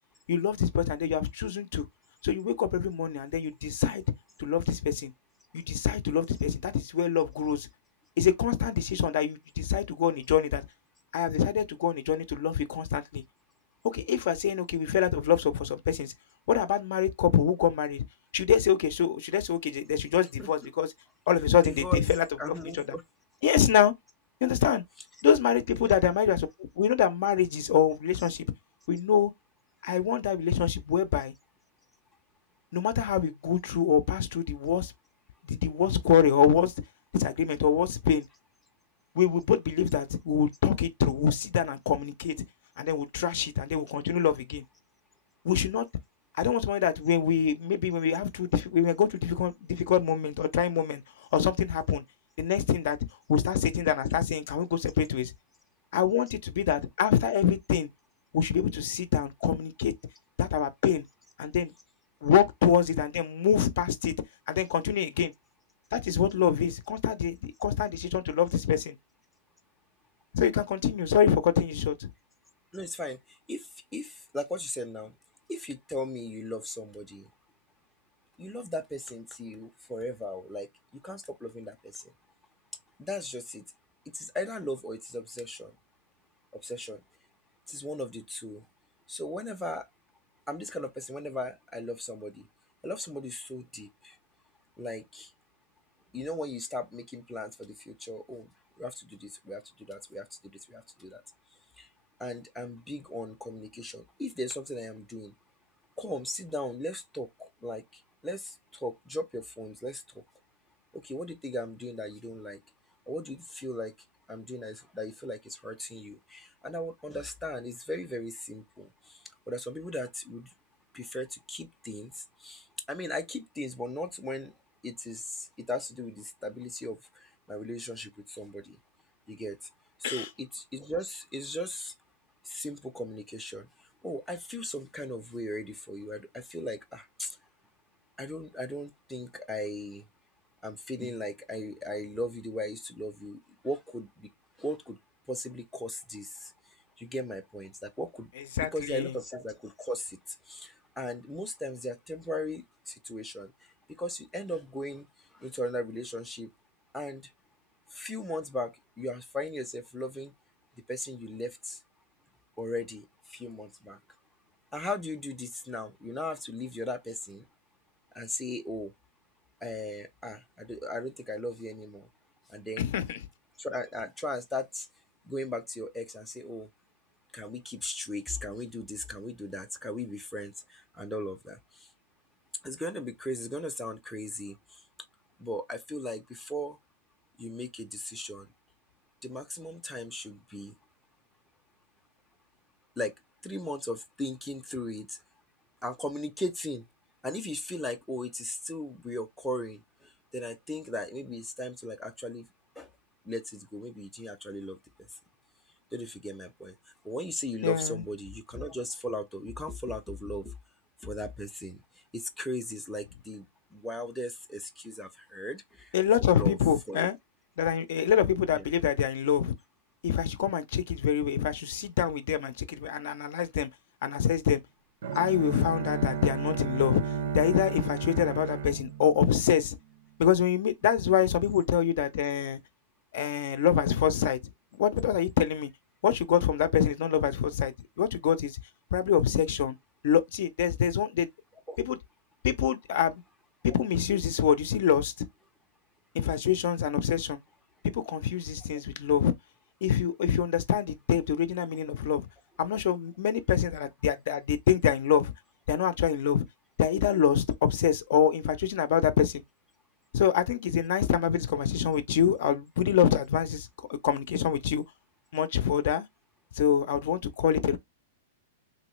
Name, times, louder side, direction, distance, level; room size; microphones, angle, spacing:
voice 1, 0.3-1.9 2.2-4.0 4.4-5.1 5.5-7.7 8.2-10.6 11.1-13.2 13.8-16.1 16.5-18.0 18.3-20.9 21.3-22.5 23.4-23.9 24.4-24.8 25.2-26.5 26.8-28.5 28.9-29.3 29.8-31.3 32.7-34.9 35.4-36.7 37.1-38.2 39.2-42.3 42.8-44.6 45.4-45.9 46.4-51.0 51.3-52.0 52.4-53.0 53.3-55.3 55.9-57.9 58.3-59.9 60.4-61.0 61.4-61.7 62.2-64.1 64.5-65.3 65.9-69.0 70.3-72.1 130.0-130.3 148.5-149.1 172.8-173.2 207.6-208.0 215.9-217.2 217.6-219.5 220.0-223.7 224.0-224.6 225.1-227.0 227.3-229.8 230.2-232.6 233.1-234.4 234.7-235.7 236.0-238.6 238.9-239.8 240.0-241.3 241.8-242.0 242.4-243.2 243.6-245.1 246.1-247.4 247.8-249.3 249.8-252.3 252.6-255.3 255.7-256.4 256.8-259.4 260.1-264.8 265.3-266.0 266.6-267.8, left 9 dB, 60° left, 0.5 m, -25 dB
voice 2, 20.4-20.7 21.6-22.0 22.4-23.0 25.8-25.9 72.7-73.2 73.5-73.7 73.9-75.1 75.5-77.3 78.4-80.7 81.0-82.0 83.0-83.6 84.1-85.7 86.6-87.0 87.7-88.6 89.1-89.9 90.5-92.4 92.8-94.1 94.8-95.3 96.1-98.5 98.8-99.6 99.9-100.3 100.7-101.2 101.8-101.9 102.2-105.3 106.0-107.8 108.2-110.0 110.9-112.6 113.1-113.9 114.3-118.9 119.5-120.5 120.9-122.1 122.4-124.5 124.8-127.0 127.5-128.8 129.3-129.6 130.0-131.9 132.5-133.7 134.0-137.3 138.2-140.0 140.6-143.4 143.6-144.3 144.6-145.0 145.3-146.5 147.0-148.3 148.6-150.2 150.5-153.5 154.0-155.1 155.4-156.5 156.9-157.2 157.9-158.7 159.0-160.3 160.9-161.8 162.6-163.0 163.3-164.0 164.7-167.4 168.1-168.9 169.6-172.1 172.5-172.9 173.6-174.9 175.3-176.7 177.3-181.6 182.6-184.6 185.4-186.8 187.4-188.5 189.2-190.7 193.0-193.1 193.4-195.2 195.8-196.8 197.2-199.8 200.3-202.4 202.8-202.9 203.3-204.8 205.9-206.7 207.0-210.5 211.0-211.8 212.1-213.5 213.7-215.9 216.2-216.6 216.9-217.1 218.5-218.7 241.7-241.8, left 1 dB, 5° left, 0.5 m, -37 dB
Bowed string instrument, 225.0-230.0, right 7 dB, 70° right, 0.7 m, -34 dB
3.0 x 2.7 x 3.1 m
hypercardioid pair, 155°, 0 cm